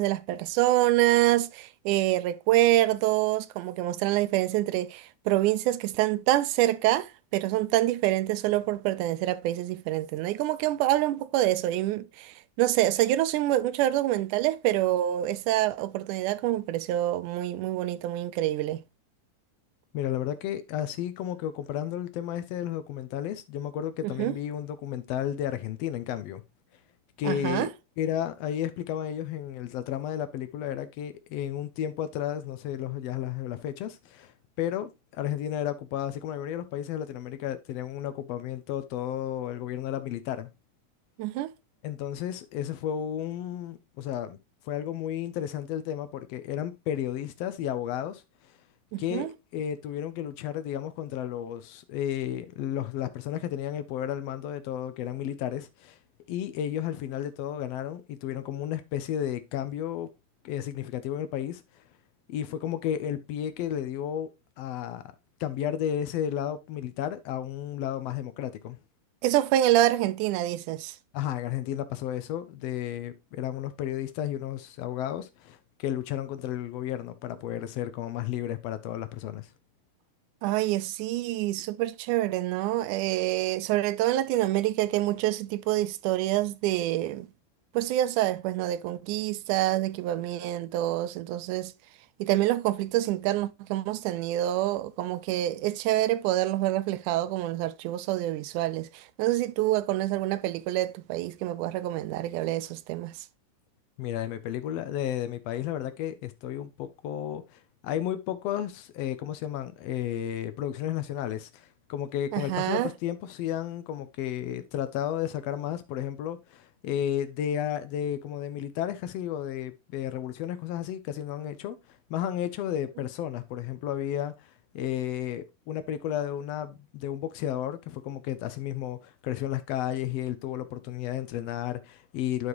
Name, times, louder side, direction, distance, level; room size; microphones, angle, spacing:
voice 1, 0.0-18.8 24.0-24.4 27.2-27.7 41.2-41.5 48.9-49.3 69.2-71.0 80.4-87.3 87.7-91.7 92.2-103.1 112.3-112.9, right 14 dB, 80° right, 2.0 m, -26 dB
voice 2, 19.9-26.4 27.2-27.7 28.0-34.3 34.6-40.5 41.8-44.4 44.6-48.6 49.0-56.0 56.3-60.1 60.4-61.8 62.3-64.3 64.6-65.0 65.4-68.8 71.1-79.5 104.0-132.5, left 10 dB, 80° left, 1.4 m, -33 dB
11.0 x 4.9 x 3.0 m
omnidirectional pair, 3.7 m